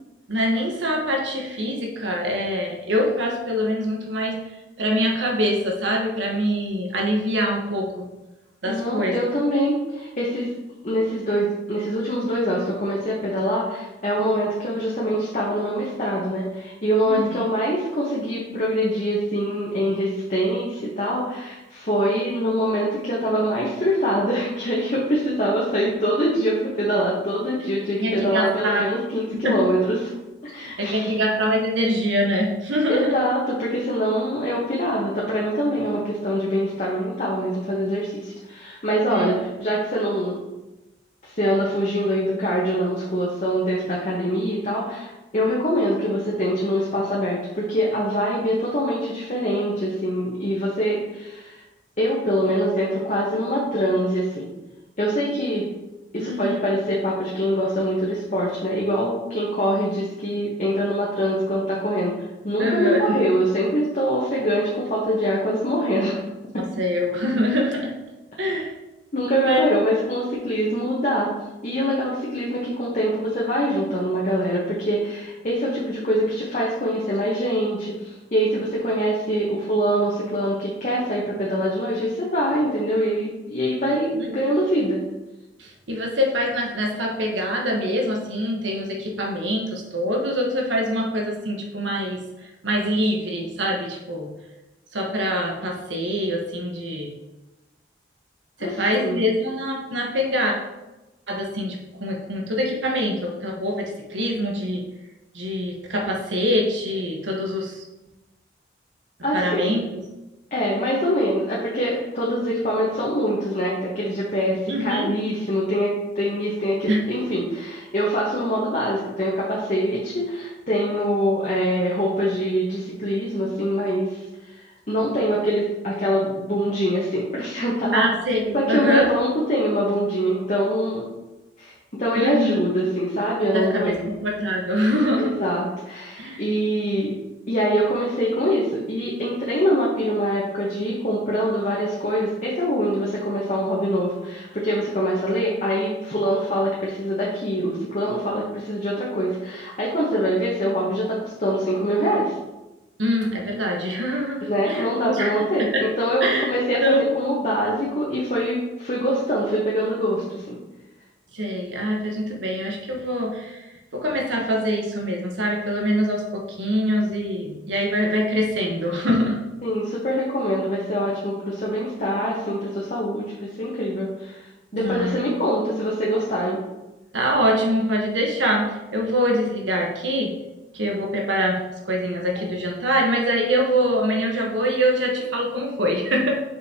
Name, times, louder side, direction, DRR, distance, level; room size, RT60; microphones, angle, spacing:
voice 1, 0.3-4.4 4.8-8.1 8.6-9.3 17.0-17.4 28.0-28.9 29.3-29.6 30.6-33.2 39.1-39.3 56.2-56.7 62.6-63.2 66.8-67.9 68.4-68.7 69.3-69.7 83.9-84.3 85.6-92.2 92.6-94.3 94.9-97.1 98.6-100.5 101.3-104.8 105.3-107.8 109.3-109.8 114.7-115.1 116.9-117.0 127.9-129.1 132.1-132.6 133.5-135.3 136.2-136.4 153.0-155.3 155.7-155.8 156.2-156.5 156.7-157.1 161.3-163.6 163.9-169.4 174.7-175.2 177.1-180.3 180.7-181.6 181.8-186.4, equal, 85° right, 1 dB, 1.2 m, -24 dB
voice 2, 8.6-10.5 10.8-30.1 30.4-31.2 32.9-40.4 41.2-51.5 52.0-54.5 55.0-55.7 56.1-66.2 66.5-66.6 69.1-71.3 71.6-85.0 98.6-99.2 109.2-109.7 110.5-124.5 124.9-128.1 128.5-131.1 131.6-131.7 132.0-134.0 135.2-137.1 137.5-152.3 154.5-160.6 169.6-174.5 174.7-176.6, equal, 40° left, -5 dB, 1.1 m, -24 dB
7.0 x 5.6 x 2.8 m, 1.0 s
head